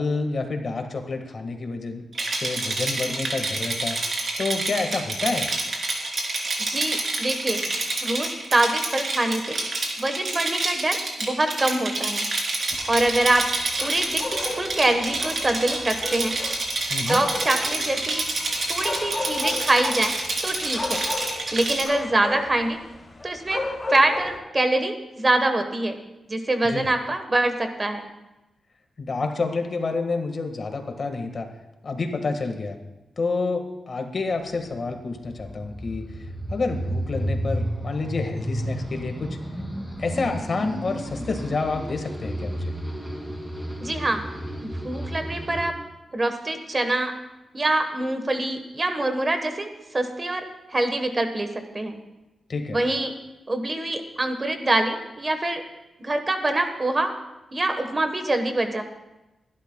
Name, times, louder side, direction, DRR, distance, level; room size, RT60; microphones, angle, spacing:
voice 1, 0.0-4.0 4.4-5.5 16.9-17.2 26.6-26.8 29.0-31.5 31.8-32.8 33.2-36.1 36.5-39.4 40.0-42.7 52.5-52.8, left 3 dB, 50° left, 5 dB, 1.5 m, -28 dB
Rattle, 2.1-21.8, right 2 dB, 50° right, 3.2 m, -28 dB
voice 2, 6.7-7.6 8.0-9.6 10.0-12.3 12.9-13.5 13.8-16.3 17.1-18.2 18.7-20.2 20.4-21.0 21.5-22.8 23.2-23.6 23.9-25.9 26.3-28.1 43.8-44.2 44.6-45.7 46.1-47.1 47.5-50.4 50.7-52.0 52.7-53.1 53.5-55.6 56.0-57.1 57.5-58.8, right 2 dB, 30° right, 6 dB, 1.2 m, -24 dB
Barrio Noche Neighborhood Night, 12.7-24.4, left 2 dB, 25° left, 2.6 m, -34 dB
sound 1, 34.4-45.7, equal, 5° right, 2.3 m, -32 dB
27.5 x 11.5 x 2.2 m, 1.0 s
wide cardioid pair, 105°, 0 cm